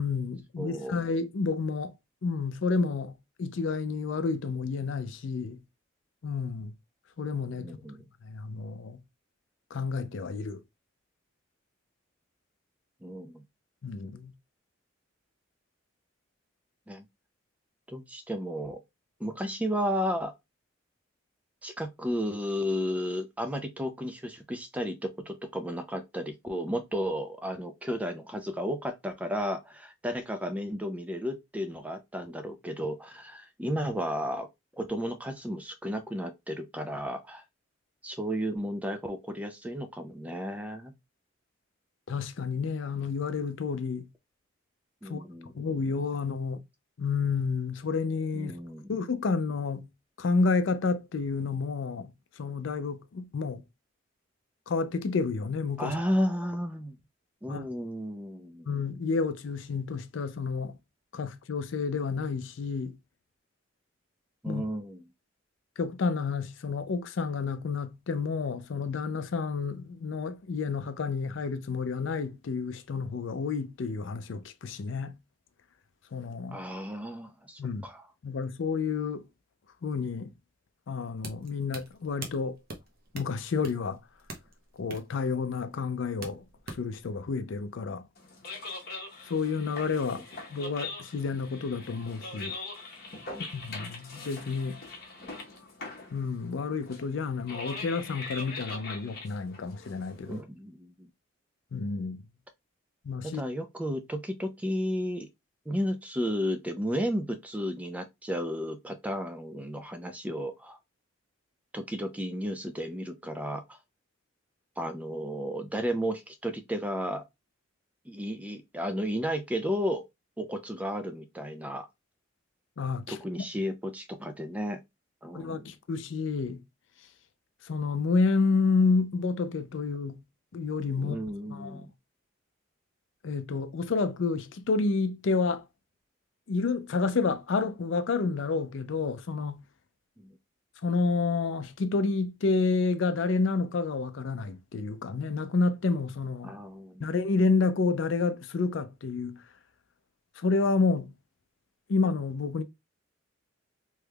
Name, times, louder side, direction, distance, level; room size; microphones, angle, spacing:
voice 1, 0.0-1.9 2.2-5.6 6.2-6.7 7.2-7.7 8.2-9.0 9.7-10.6 13.8-14.3 42.1-44.1 45.1-45.2 45.5-46.6 47.0-48.5 48.9-49.9 50.2-53.6 54.7-56.0 57.5-57.7 58.7-60.8 61.1-62.9 64.5-64.7 65.8-75.2 76.1-76.6 77.6-77.9 78.2-79.2 79.8-80.3 80.9-82.6 83.1-84.0 84.8-88.0 89.3-90.2 90.5-92.5 93.5-94.8 96.1-100.4 101.7-102.2 103.0-103.4 122.8-123.2 125.3-126.6 127.6-130.2 130.5-131.2 131.5-131.9 133.2-135.6 136.5-139.6 140.8-146.5 147.0-149.4 150.4-151.1 151.9-152.6, left 4 dB, 70° left, 0.4 m, -30 dB
voice 2, 0.6-1.0 7.5-8.0 13.0-13.4 16.9-17.1 17.9-18.8 19.2-20.3 21.6-34.5 34.8-37.4 38.0-40.9 45.0-45.7 48.3-48.9 55.8-57.0 57.4-58.7 64.4-65.0 76.5-78.0 93.3-93.5 100.3-101.1 103.2-105.3 105.7-110.8 111.7-113.8 114.8-117.2 118.1-120.0 120.4-121.9 123.1-124.8 125.2-125.7 131.0-131.9 140.2-140.3 146.4-147.1, equal, 5° right, 0.4 m, -33 dB
sound 1, 81.2-87.1, right 3 dB, 50° right, 0.8 m, -45 dB
sound 2, 88.2-100.4, left 3 dB, 50° left, 0.9 m, -42 dB
3.3 x 3.1 x 2.2 m
head